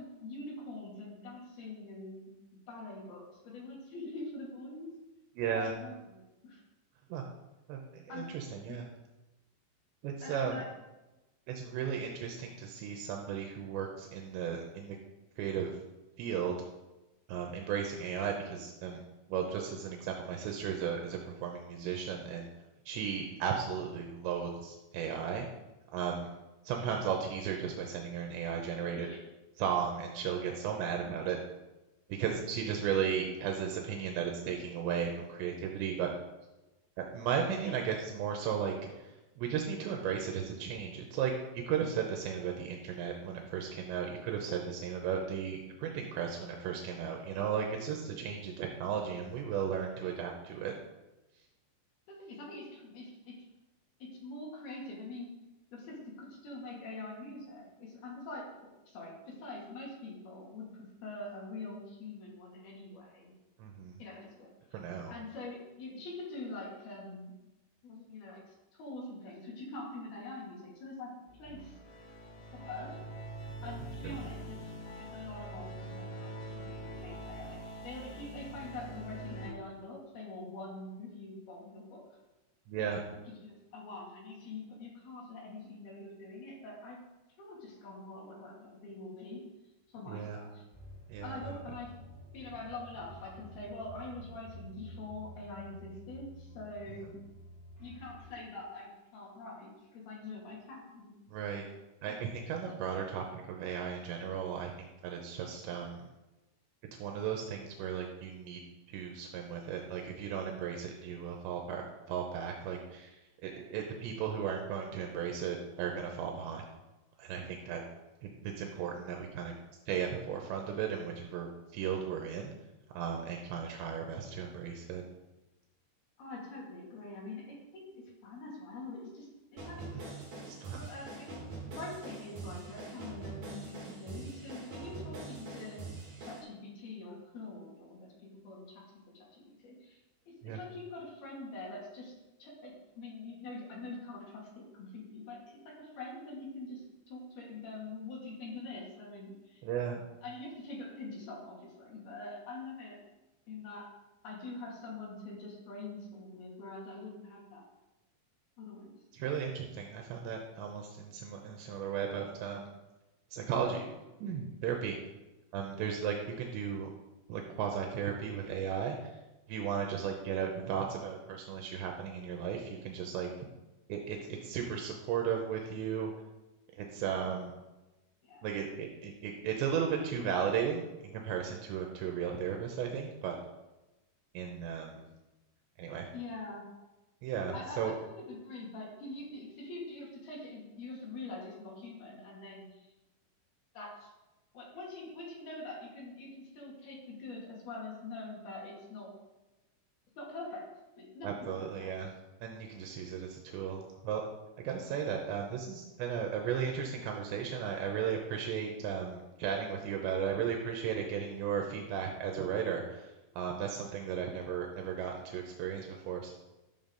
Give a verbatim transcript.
unicorns and dancing and ballet books, but it was usually for the boys. Yeah. Huh. Huh. And Interesting, yeah. It's and um like it's really interesting to see somebody who works in the in the creative field um, embracing A I because um, well, just as an example, my sister is a is a performing musician and she absolutely loathes A I. Um, sometimes I'll tease her just by sending her an A I generated song and she'll get so mad about it because she just really has this opinion that it's taking away from creativity. But uh, my opinion, I guess, is more so like we just need to embrace it as a change. It's like you could have said the same about the internet when it first came out. You could have said the same about the, the printing press when it first came out. You know, like it's just a change in technology, and we will learn to adapt to it. the thing is, I think it's it's it's it's more creative. I mean, your sister could still make A I music. It's and besides, sorry, besides, most people would prefer a real human one anyway. Hmm. You know, For now. and so you, she could do like um, you know, like tours and things, which you can't do with A I music. So there's like a place for her. And to be honest, there's, there's a lot of artists who make A I. They, if they find out the writing A I books, they will one review bomb your book. Yeah. Just with a one, and you see, you put your cards and everything, so you know you're doing it. But I've kind of just gone, well, what what be will be for my Yeah. stuff. And I Yeah. don't, and I've been around long enough. I can say, well, I was writing before A I existed, so you can't say that I can't write because I know I can. Right. I, I think on the broader topic of A I in general, I think that it's just um it's one of those things where like you need to swim with it. Like if you don't embrace it, you will fall par fall back. Like it, it, the people who aren't going to embrace it are going to fall behind. And I think that it, it's important that we kind of stay at the forefront of it in whichever field we're in, um, and kind of try our best to embrace it. Oh, I totally agree. I mean, it, it it's fun as well. It's just it's like It's fun. uh, it, writing is like a kind of a thing to do because when you're talking to ChatGPT or Claude or as people call them, chatting for ChatGPT, it's, it's Yeah. like you've got a friend there that's just. ch- I I mean, you know, I know you can't trust it completely, but it's like a friend, and you can just talk to it and go, "What do you think of this?" I mean, Yeah. I mean, you have to take it with a pinch of salt, obviously, but uh, I love it in that I do have someone to just brainstorm with, whereas I wouldn't have that otherwise. It's really interesting. I found that almost in similar in a similar way about um, psychology, Mm. therapy. Um, there's like you can do like quasi therapy with A I. If you want to just like get out your thoughts about a personal issue happening in your life, you can just like it, it's it's super supportive with you. It's um Yeah. like it, it, it, it it's a little bit too validating in comparison to a to a real therapist, I think. But in um anyway, Yeah. yeah. I, I, I So kind of agree, but you, if you you have to take it, you have to realize it's not human, and then that's on- once you once you know that you can you can still take the good as well as know that it's not it's not perfect. It, nothing's absolutely, perfect. yeah. And you can just use it as a tool. Well, I gotta say that um, this has been a, a really interesting conversation. I, I really appreciate um, chatting with you about it. I really appreciated getting your feedback as a writer. Um, that's something that I've never never gotten to experience before.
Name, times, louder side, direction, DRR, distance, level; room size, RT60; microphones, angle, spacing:
voice 1, 0.0-2.3 2.7-4.9 5.5-6.6 8.1-8.3 8.7-8.8 10.2-10.7 29.0-29.2 30.5-30.6 37.6-37.7 52.1-53.3 54.0-55.3 55.7-58.4 58.9-63.3 64.0-64.8 65.1-67.4 67.8-68.4 68.7-71.1 71.4-71.8 72.5-73.0 73.6-74.6 75.0-82.0 82.8-83.0 83.4-87.0 87.4-89.4 89.9-90.6 91.2-91.9 92.3-97.2 97.8-101.1 102.1-102.2 126.2-130.0 130.4-131.4 131.7-135.8 136.2-138.8 139.1-140.0 140.3-142.1 142.4-149.6 150.2-153.0 153.5-153.9 154.2-157.6 158.6-158.9 178.2-178.5 186.1-186.6 187.5-192.9 193.7-194.1 194.5-199.1 200.2-200.6 201.0-201.9, left 2 dB, 60° left, -3 dB, 4.1 m, -44 dB
voice 2, 5.4-5.7 7.1-7.2 7.7-8.9 10.0-10.6 11.5-15.0 15.4-15.7 16.2-16.6 17.3-19.0 19.3-22.5 22.9-25.5 25.9-26.3 26.6-29.1 29.6-31.4 32.1-36.1 37.0-38.9 39.4-50.7 63.6-63.9 64.7-65.1 71.5-71.7 74.0-74.1 82.7-83.0 90.1-90.4 91.1-91.5 101.3-101.7 102.0-106.0 107.0-108.6 108.9-113.1 113.4-116.6 117.2-117.8 118.2-119.5 119.9-122.5 122.9-125.0 130.5-130.8 140.4-140.6 149.6-150.0 159.1-162.6 163.3-163.9 164.2-164.9 165.5-166.9 167.3-169.0 169.5-173.3 173.9-174.2 174.4-176.1 176.8-177.5 178.4-180.8 181.1-183.4 184.3-185.0 185.8-186.0 187.2-187.9 201.2-202.1 202.4-204.2 204.6-213.1 213.4-216.3, right 7 dB, 85° right, 2 dB, 3.0 m, -35 dB
sound 1, 71.3-79.5, right 1 dB, 75° left, 3.8 m, -44 dB
sound 2, 90.7-98.3, equal, 15° right, 2.9 m, -51 dB
sound 3, 129.6-136.4, right 3 dB, 40° right, 3.0 m, -44 dB
11.5 x 7.2 x 3.9 m, 1.0 s
omnidirectional pair, 5.3 m